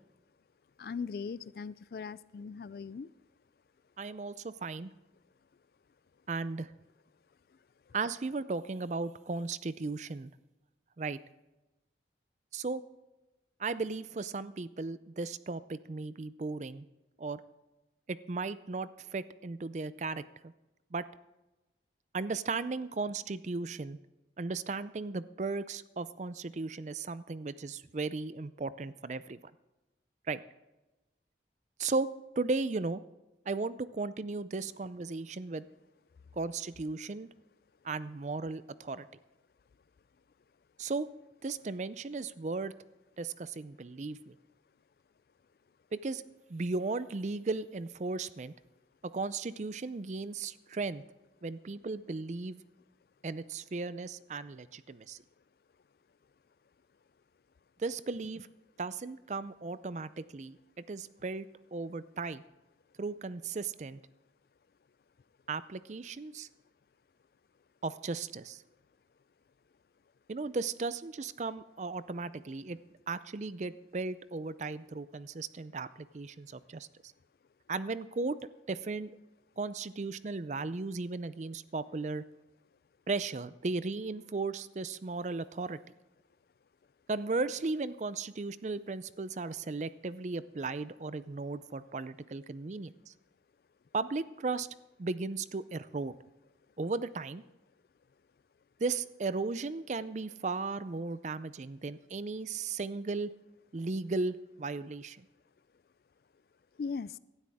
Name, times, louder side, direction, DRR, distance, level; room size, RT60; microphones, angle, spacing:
voice 1, 0.8-3.1 106.8-107.2, left 5 dB, 55° left, 19 dB, 0.3 m, -39 dB
voice 2, 4.0-4.9 6.3-6.7 7.9-10.3 11.0-11.2 12.5-12.8 13.6-16.9 17.2-17.4 18.1-20.5 20.9-21.1 22.1-24.0 24.4-29.4 30.3-30.4 31.8-32.1 32.4-33.0 33.5-35.7 36.3-37.3 37.8-39.1 40.8-41.1 41.4-42.7 43.2-44.4 45.9-46.2 46.5-48.5 49.1-51.0 51.4-52.6 53.2-55.2 57.8-58.5 58.8-62.4 63.0-64.0 65.5-66.5 67.8-68.6 70.3-72.8 73.1-75.9 76.1-76.9 77.7-78.4 78.7-79.1 79.6-82.2 83.1-85.8 87.1-93.1 93.9-94.7 95.0-96.1 96.8-97.4 98.8-103.3 103.7-105.3, right 3 dB, 40° right, 15 dB, 0.4 m, -36 dB
17.5 x 12.5 x 3.6 m, 1.0 s
head